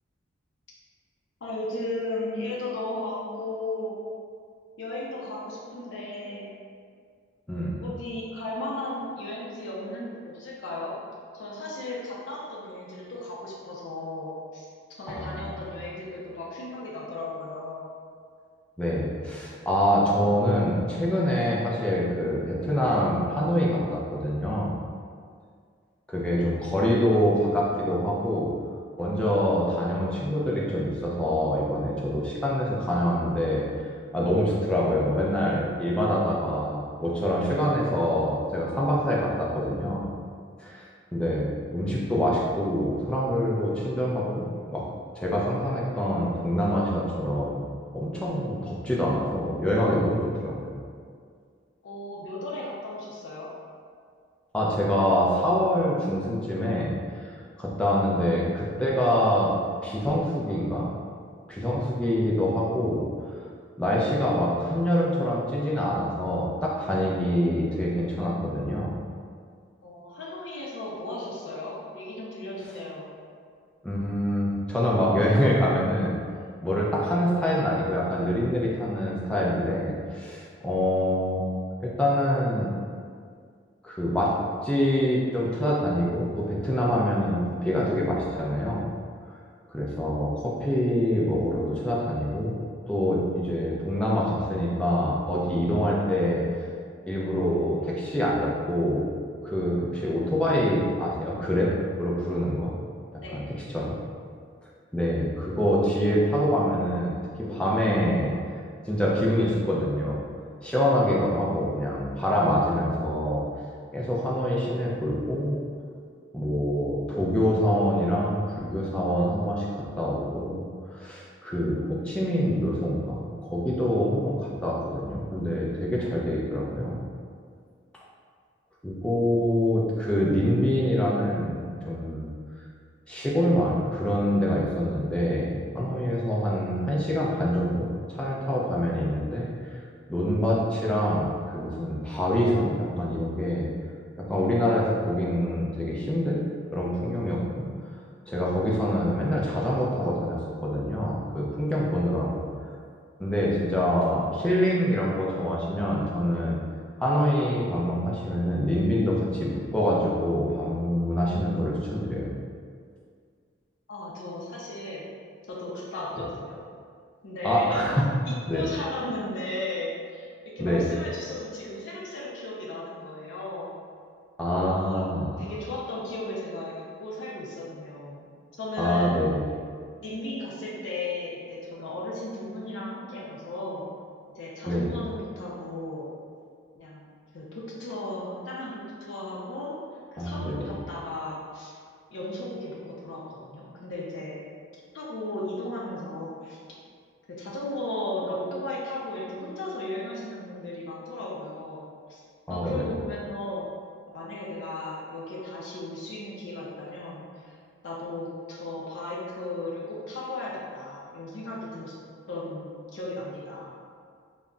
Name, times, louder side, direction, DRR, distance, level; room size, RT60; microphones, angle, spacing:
voice 1, 1.4-4.0 4.8-6.6 7.8-11.0 11.3-14.7 15.0-17.8 51.8-53.5 69.8-73.1 103.2-103.5 163.9-165.1 165.5-166.6 167.2-167.9 168.2-170.3 170.6-173.7 174.6-175.0 175.4-178.3 178.6-179.2 180.0-183.8 184.4-186.1 186.8-189.8 190.1-191.7 192.1-194.4 194.7-196.6 197.3-201.8 202.1-202.2 202.5-203.6 204.1-207.5 207.8-211.9 212.3-213.7, left 2 dB, 80° left, -4 dB, 0.4 m, -35 dB
voice 2, 7.5-7.8 15.1-15.7 18.8-24.7 26.1-28.5 29.0-33.6 34.1-40.0 40.6-40.8 41.1-44.8 45.1-47.6 47.9-50.7 54.5-56.9 57.6-60.9 61.5-63.1 63.8-68.9 73.8-76.2 76.6-81.4 81.8-82.7 83.8-84.3 84.6-88.9 89.7-92.6 92.9-96.4 97.1-99.1 99.4-101.7 102.0-102.7 103.3-103.4 103.7-104.0 104.9-108.3 108.8-110.2 110.6-113.4 113.9-115.6 116.3-120.6 120.9-123.2 123.5-127.0 128.8-132.3 133.1-139.5 140.1-143.7 144.2-146.5 146.7-147.7 148.3-152.5 153.2-156.6 157.0-162.3 167.4-168.0 168.5-168.7 170.6-170.9 174.4-175.4 178.8-179.4 184.7-184.9 190.2-190.7 202.5-202.9, equal, 5° left, -6 dB, 0.4 m, -25 dB
2.2 x 2.0 x 3.6 m, 2.1 s
head